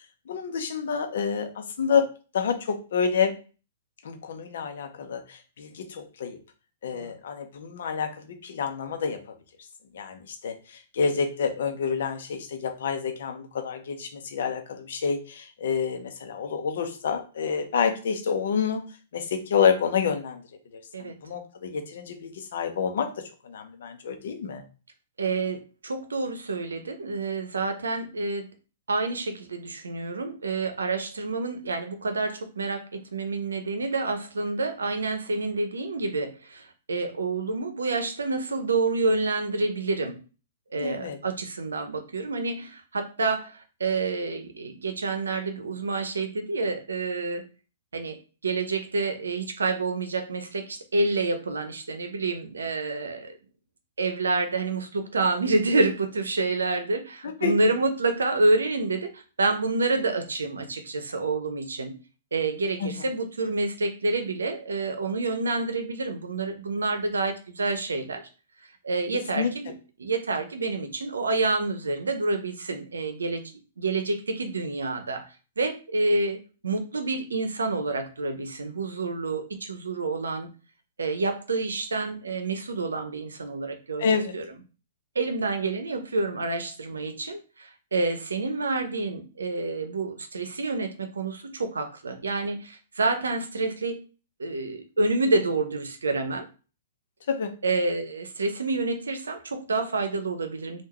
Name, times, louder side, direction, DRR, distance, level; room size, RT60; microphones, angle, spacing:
voice 1, 0.3-2.1 2.3-3.3 4.0-6.4 6.8-9.2 9.9-18.8 19.1-20.4 20.7-23.1 23.4-24.6 40.8-41.2 57.2-57.5 62.8-62.9 69.4-69.5 84.0-84.3 97.3-97.5, left 6 dB, 65° left, 6 dB, 0.8 m, -28 dB
voice 2, 25.2-28.5 28.9-40.2 40.7-47.4 47.9-53.4 54.0-61.9 62.3-68.2 68.8-73.4 73.8-75.2 75.6-80.5 81.0-84.5 85.1-94.0 94.4-96.5 97.6-100.8, right 3 dB, 85° right, 7 dB, 0.7 m, -28 dB
3.7 x 2.5 x 3.0 m, 0.34 s
hypercardioid pair, 120°, 0 cm